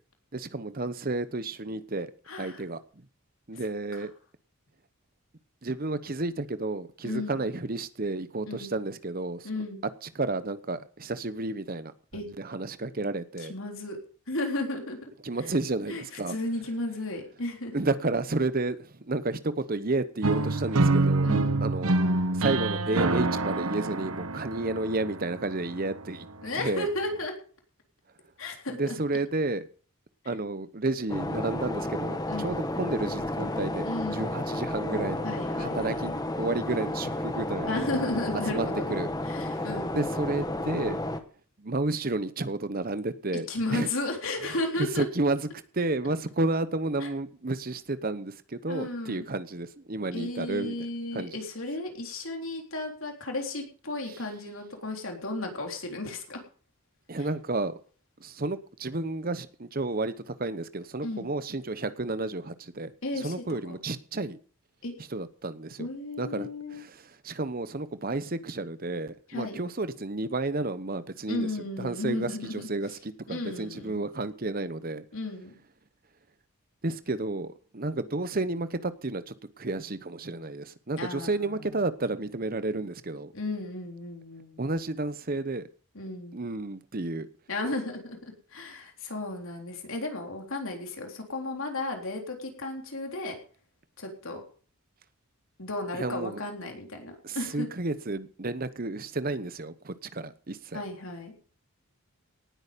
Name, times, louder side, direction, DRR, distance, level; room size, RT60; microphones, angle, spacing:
voice 1, 0.3-2.1 2.4-3.0 3.5-4.1 5.6-9.5 10.0-11.9 12.4-13.5 15.2-16.4 17.7-21.3 21.6-22.0 22.3-26.3 26.5-26.9 28.7-29.6 30.2-35.3 35.6-38.0 38.5-39.1 39.5-39.7 39.9-41.0 41.6-43.9 44.8-45.5 45.7-50.8 51.1-51.4 54.1-54.2 57.1-57.8 58.2-64.4 65.1-65.9 66.2-71.5 71.8-75.0 76.8-83.3 84.6-85.7 86.3-87.3 95.9-96.4 97.2-100.8, right 2 dB, 40° right, 13 dB, 0.9 m, -31 dB
voice 2, 2.3-2.6 3.9-4.0 7.0-7.4 8.5-8.7 9.4-9.8 12.1-12.3 13.4-14.0 14.3-15.1 15.9-17.8 21.2-21.7 26.4-27.3 28.4-29.0 32.3-32.6 33.8-34.3 35.2-36.1 37.7-38.9 39.2-39.9 43.5-45.1 47.0-47.1 48.7-49.3 50.1-56.4 57.2-57.3 61.0-61.3 63.0-63.6 64.8-64.9 65.8-66.8 69.3-69.6 71.3-72.7 73.3-74.0 75.1-75.6 81.0-81.7 83.3-84.6 85.9-86.4 87.5-93.4 94.0-94.4 95.6-97.7 100.7-101.3, left 2 dB, 65° left, 2 dB, 3.7 m, -34 dB
sound 1, 20.2-26.2, right 2 dB, 75° right, 1.2 m, -26 dB
sound 2, 31.1-41.2, left 1 dB, 15° left, 1.1 m, -32 dB
18.5 x 8.8 x 5.2 m, 0.43 s
head